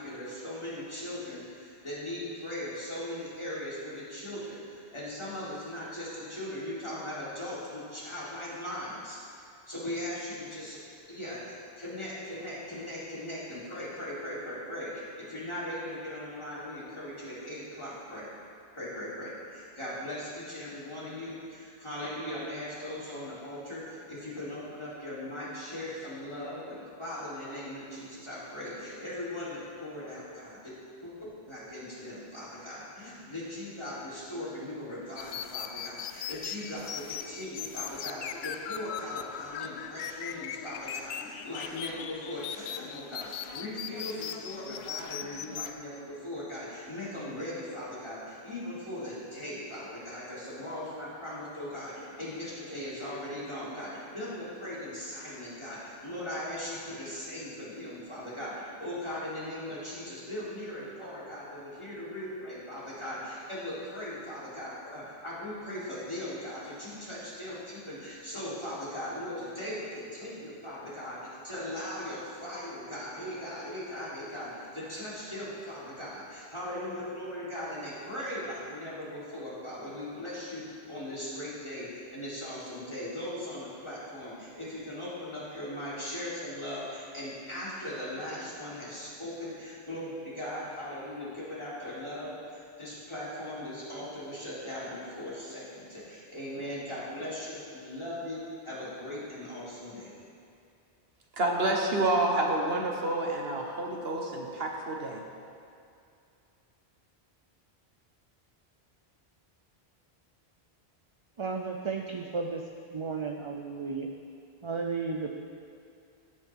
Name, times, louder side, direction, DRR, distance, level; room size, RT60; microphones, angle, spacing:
voice 1, 0.0-9.2 9.7-18.3 18.8-30.7 31.0-100.1, left 1 dB, 25° left, -10 dB, 3.7 m, -39 dB
sound 1, 35.2-45.7, left 9 dB, 85° left, 0.8 m, -39 dB
voice 2, 101.4-105.2, right 2 dB, 70° right, 0 dB, 1.5 m, -28 dB
voice 3, 111.4-112.6 112.9-114.1 114.6-115.3, right 4 dB, 35° right, 3 dB, 0.5 m, -33 dB
17.0 x 9.4 x 3.7 m, 2.5 s
omnidirectional pair, 1.0 m